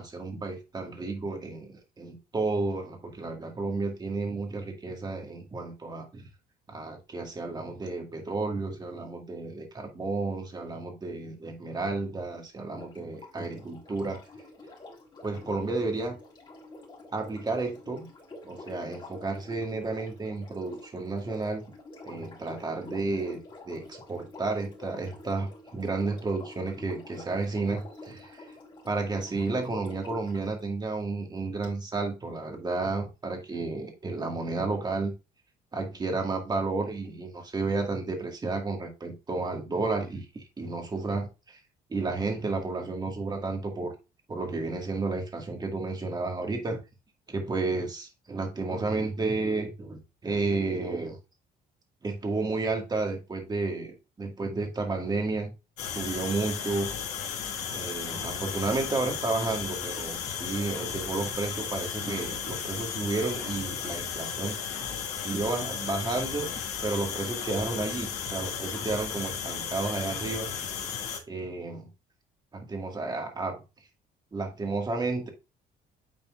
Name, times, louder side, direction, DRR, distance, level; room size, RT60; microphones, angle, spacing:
voice 1, 0.0-6.3 6.7-14.2 15.2-16.2 17.1-18.1 18.4-21.6 22.0-23.4 23.7-28.5 28.8-35.1 35.7-41.6 41.9-43.9 44.3-46.8 47.3-51.2 52.0-55.5 55.8-56.9 57.7-64.9 65.1-66.5 66.8-70.5 71.3-71.9 72.5-73.6 74.3-75.3, right 3 dB, 25° right, 3 dB, 2.0 m, -32 dB
Sink (filling or washing), 12.6-30.5 31.6-31.7, left 2 dB, 25° left, 3.3 m, -48 dB
sound 1, 55.8-71.2, left 7 dB, 85° left, 2.2 m, -35 dB
9.3 x 4.2 x 2.5 m, 0.28 s
cardioid pair, 110°, 17 cm